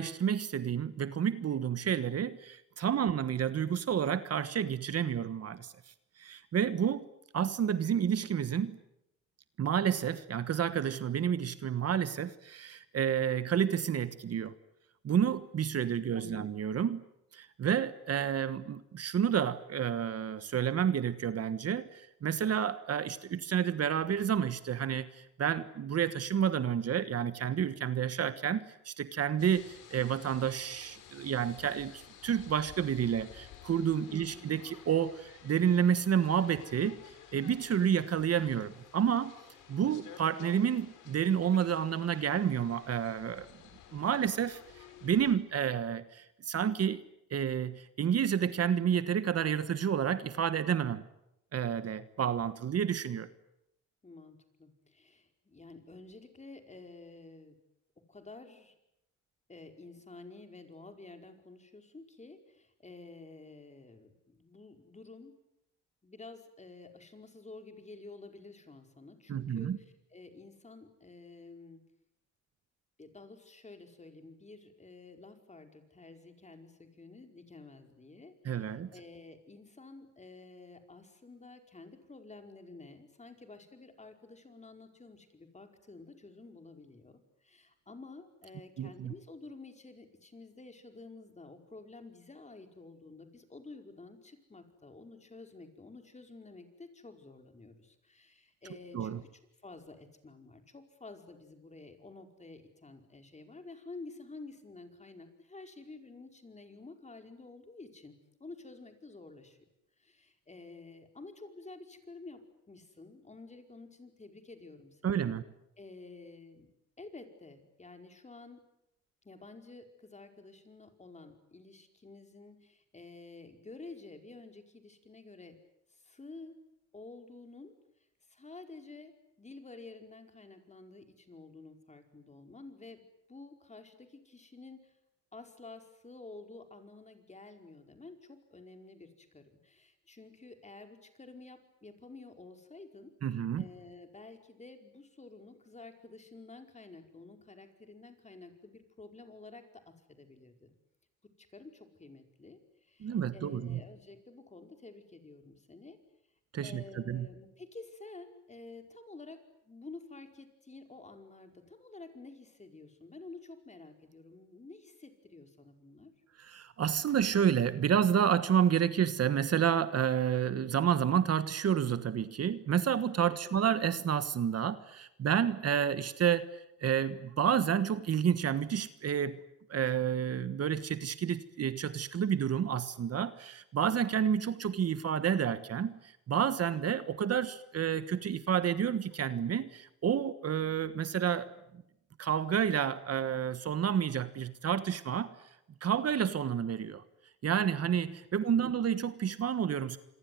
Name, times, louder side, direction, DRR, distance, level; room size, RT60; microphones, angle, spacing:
voice 1, 0.0-5.7 6.2-7.1 7.3-8.8 9.6-14.5 15.0-17.0 17.3-31.9 32.2-37.0 37.3-39.3 39.7-43.5 43.9-44.6 45.0-47.0 47.3-51.0 51.5-53.3 69.3-69.8 78.4-78.9 88.8-89.1 98.9-99.2 115.0-115.4 143.2-143.6 153.0-153.8 156.5-157.3 166.4-176.5 176.8-179.4 179.7-186.0 186.3-191.5 192.2-195.3 195.8-197.0 197.4-200.0, right 8 dB, 55° right, 13 dB, 1.4 m, -30 dB
voice 2, 16.1-16.5 34.1-34.6 54.0-57.6 58.0-58.7 59.5-65.3 66.0-71.8 73.0-99.3 99.6-108.1 108.4-109.6 110.0-112.4 112.7-115.3 115.8-116.7 117.0-118.6 119.2-125.6 125.9-126.6 126.9-127.7 128.3-129.1 129.4-133.0 133.3-134.9 135.3-143.1 143.6-150.7 151.4-156.0 156.6-166.1 173.3-173.5 198.4-198.9, left 3 dB, 25° left, 5 dB, 4.9 m, -51 dB
sound 1, 29.4-45.4, left 9 dB, 90° left, 4.6 m, -53 dB
27.5 x 22.5 x 9.4 m, 0.83 s
cardioid pair, 90°, 30 cm